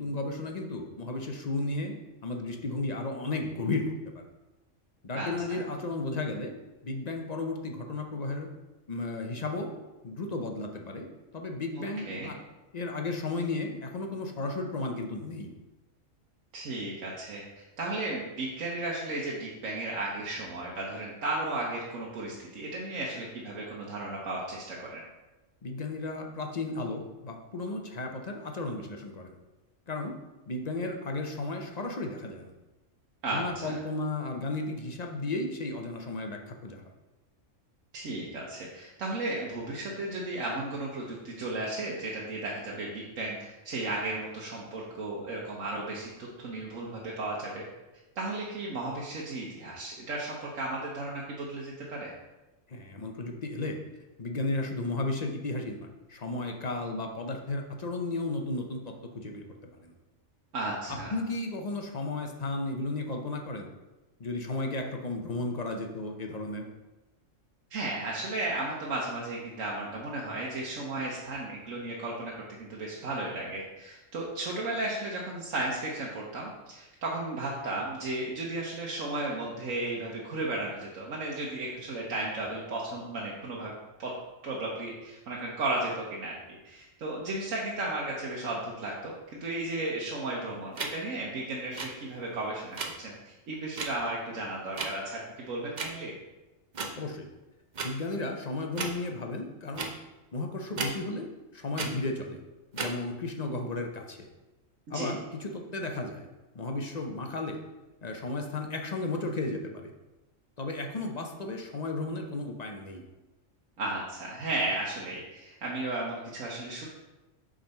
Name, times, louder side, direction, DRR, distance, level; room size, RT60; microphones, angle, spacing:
voice 1, 0.0-2.0 2.2-4.3 5.0-6.5 6.8-8.5 8.9-9.7 10.0-12.4 12.7-15.5 25.6-29.4 29.9-30.2 30.5-32.5 33.3-36.8 52.7-53.8 54.2-59.4 59.8-59.9 60.9-63.7 64.2-66.7 97.0-97.3 97.8-99.9 100.3-102.4 102.7-104.3 104.9-106.3 106.5-107.6 108.0-109.9 110.6-113.0, left 2 dB, 40° left, 3 dB, 0.7 m, -34 dB
voice 2, 5.1-5.6 12.1-12.3 16.5-25.0 33.2-33.8 37.9-47.6 48.2-52.1 60.5-61.1 67.7-72.3 72.6-83.7 84.0-84.1 84.4-96.1 104.9-105.1 113.8-116.9, right 2 dB, 75° right, -4 dB, 1.4 m, -34 dB
sound 1, 90.8-90.9 91.7-91.9 92.7-92.9 93.8-93.9 94.7-94.9 95.8-95.9 96.7-96.9 97.7-97.9 98.7-99.0 99.8-99.9 100.8-100.9 101.7-101.9 102.7-102.9, right 4 dB, 40° right, 0.7 m, -33 dB
7.3 x 3.9 x 5.4 m, 1.1 s
omnidirectional pair, 1.4 m